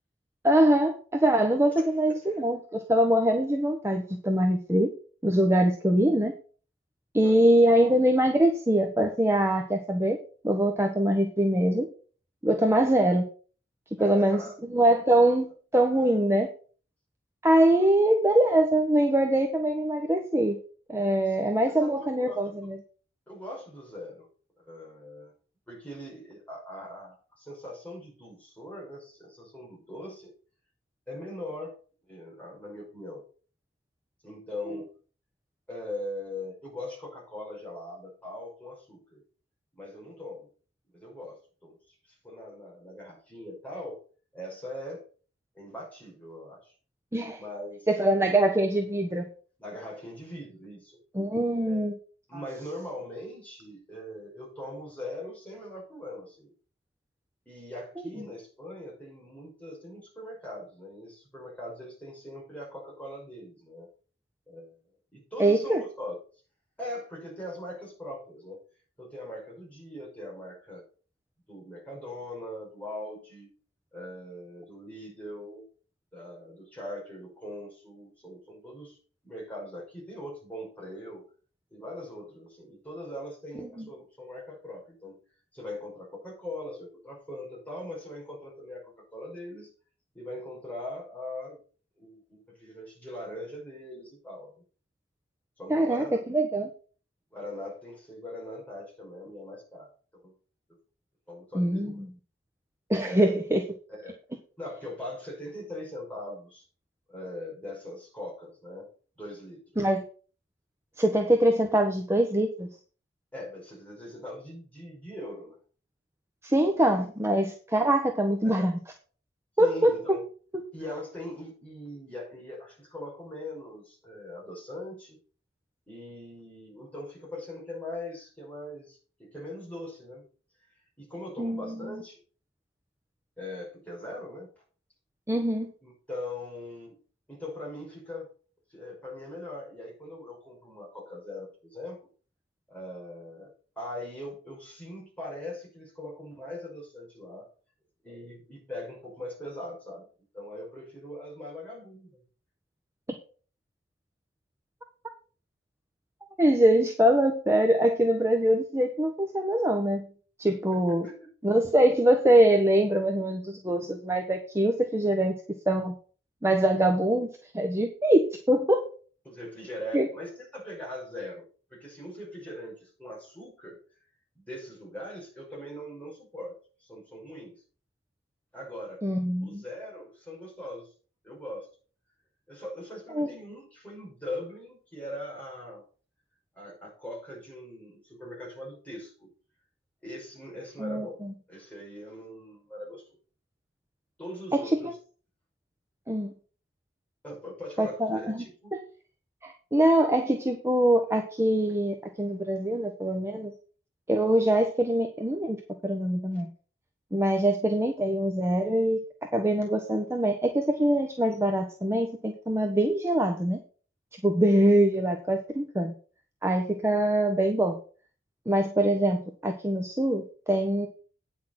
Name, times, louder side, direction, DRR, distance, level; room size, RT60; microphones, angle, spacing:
voice 1, 0.4-4.9 5.2-6.3 7.1-10.2 10.4-11.9 12.4-13.2 14.0-14.4 14.7-16.5 17.4-20.6 20.9-22.8 47.1-47.4 47.9-49.3 51.1-52.0 58.0-58.1 65.4-65.8 83.6-83.9 95.7-96.7 101.5-102.1 102.9-103.6 109.8-110.0 111.0-112.7 116.4-118.8 119.6-120.2 131.4-132.0 135.3-135.7 156.4-160.1 160.4-161.1 161.4-165.3 165.7-165.9 166.4-167.3 167.5-168.9 169.9-170.1 179.0-179.6 183.1-183.3 190.8-191.3 194.5-194.9 196.1-196.3 197.8-198.4 198.7-198.8 199.4-203.5 204.1-205.6 205.8-206.5 207.1-209.0 209.3-213.6 214.2-215.9 216.4-217.8 218.5-220.9, right 1 dB, 15° right, 4 dB, 1.0 m, -23 dB
voice 2, 7.2-7.6 14.0-14.5 15.9-16.2 17.8-17.9 21.3-21.4 21.7-22.4 23.3-24.3 24.6-25.3 25.7-30.3 31.1-31.8 32.1-33.2 34.2-34.9 35.7-39.2 39.7-40.5 40.9-41.7 42.1-44.0 44.3-45.0 45.5-46.7 47.4-47.9 49.6-51.0 51.6-51.9 52.3-56.5 57.5-63.9 64.5-64.8 65.1-66.2 66.8-68.6 69.0-70.8 71.5-73.5 73.9-75.6 76.1-79.0 79.2-81.2 81.7-85.2 85.5-89.7 90.1-91.6 92.0-94.6 95.6-96.2 97.3-100.3 101.3-102.0 103.0-103.4 103.9-104.2 104.6-106.7 107.1-108.9 109.2-109.6 113.3-115.6 118.4-118.6 119.6-120.3 120.7-125.2 125.9-130.2 131.0-132.2 133.4-134.5 135.8-137.0 137.3-138.3 138.7-142.0 142.7-143.5 143.8-147.5 148.0-150.1 150.3-152.2 161.0-161.3 169.3-171.5 171.7-173.8 174.4-176.6 176.8-177.6 178.5-179.0 179.4-180.9 181.2-181.7 182.5-185.8 186.6-189.3 190.0-191.2 191.5-193.0 194.2-195.0 197.2-198.7, left 1 dB, 10° left, -3 dB, 5.7 m, -41 dB
9.5 x 6.2 x 5.8 m, 0.40 s
head